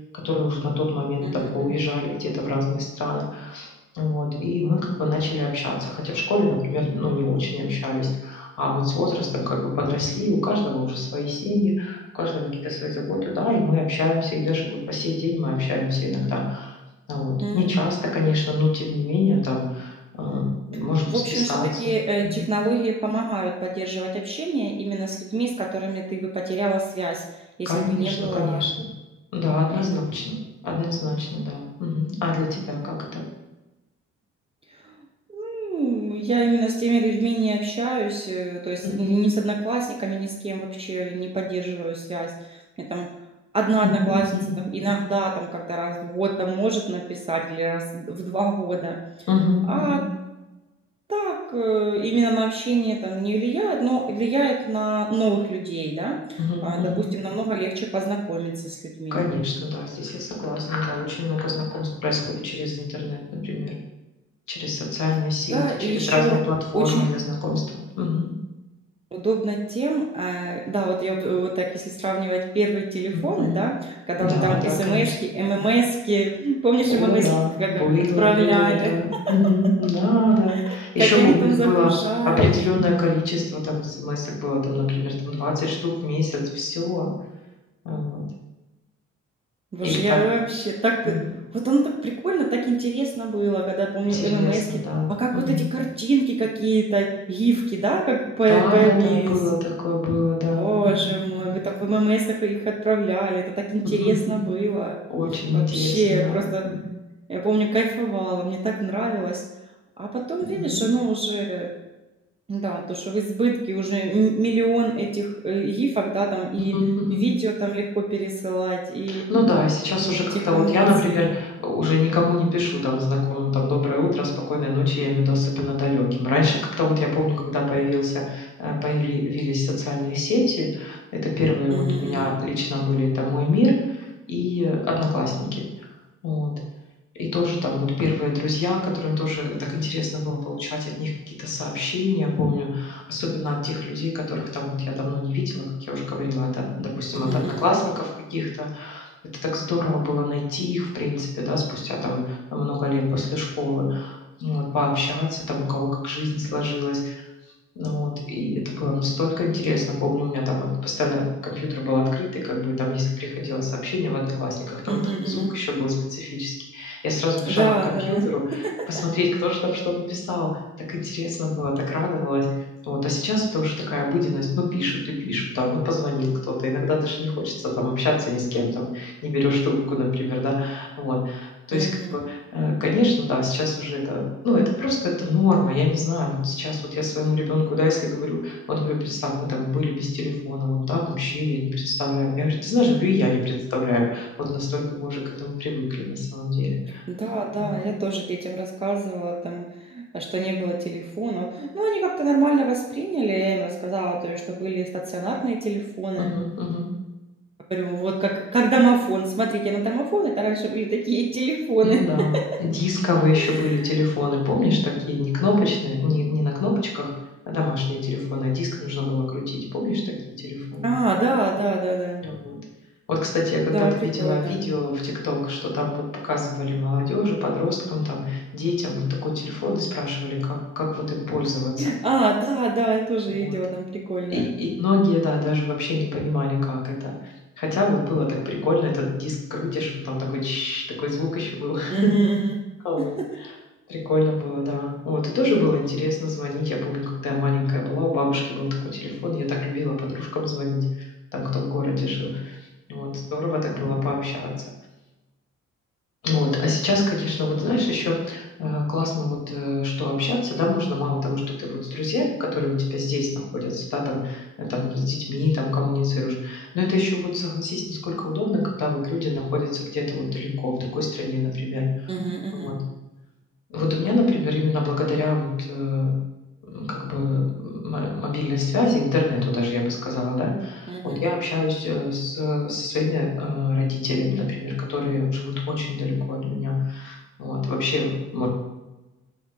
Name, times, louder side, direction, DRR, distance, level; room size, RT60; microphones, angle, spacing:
voice 1, 0.1-16.8 17.1-21.9 22.2-22.5 27.7-28.9 29.3-33.2 38.8-39.3 44.3-44.6 49.3-50.0 56.4-57.0 59.1-63.7 64.5-68.3 73.1-73.6 74.2-75.2 77.0-81.9 82.3-87.1 87.8-88.3 89.8-90.3 91.0-91.3 94.1-95.7 98.5-101.1 103.9-104.4 105.1-106.8 110.6-110.9 116.7-117.2 119.1-135.6 136.2-136.6 137.2-157.3 157.8-197.0 197.6-197.8 206.2-206.9 211.8-212.3 212.6-217.1 217.5-220.9 222.2-222.6 223.1-231.8 233.3-233.6 234.3-242.1 242.8-243.5 243.9-251.1 251.3-252.6 252.9-254.5 256.2-272.1 272.5-272.8 273.7-276.2 276.7-288.5, left 3 dB, 55° left, 0 dB, 0.8 m, -25 dB
voice 2, 1.2-1.7 17.4-17.8 21.1-27.2 27.6-28.6 29.7-30.1 32.6-32.7 34.7-34.9 35.3-43.1 43.5-44.3 44.7-49.3 49.7-50.0 51.1-59.2 65.5-66.4 66.7-67.0 69.1-77.3 77.6-77.8 78.2-78.9 80.5-80.6 81.0-82.5 89.7-91.1 91.5-94.8 95.1-99.4 100.6-105.0 105.5-106.6 107.3-109.4 110.0-111.7 112.5-116.7 117.1-119.2 120.0-121.2 131.7-132.3 147.1-147.7 164.9-165.5 167.5-168.3 168.9-169.0 181.7-182.2 197.1-206.3 207.7-212.0 212.3-212.4 213.3-213.8 220.8-222.3 223.6-223.9 224.2-224.6 231.8-234.5 241.9-242.6 243.0-243.1 272.1-272.7 280.9-281.2, right 3 dB, 20° right, 0 dB, 0.3 m, -24 dB
2.5 x 2.1 x 3.6 m, 1.0 s
figure-of-eight pair, 40°, 37 cm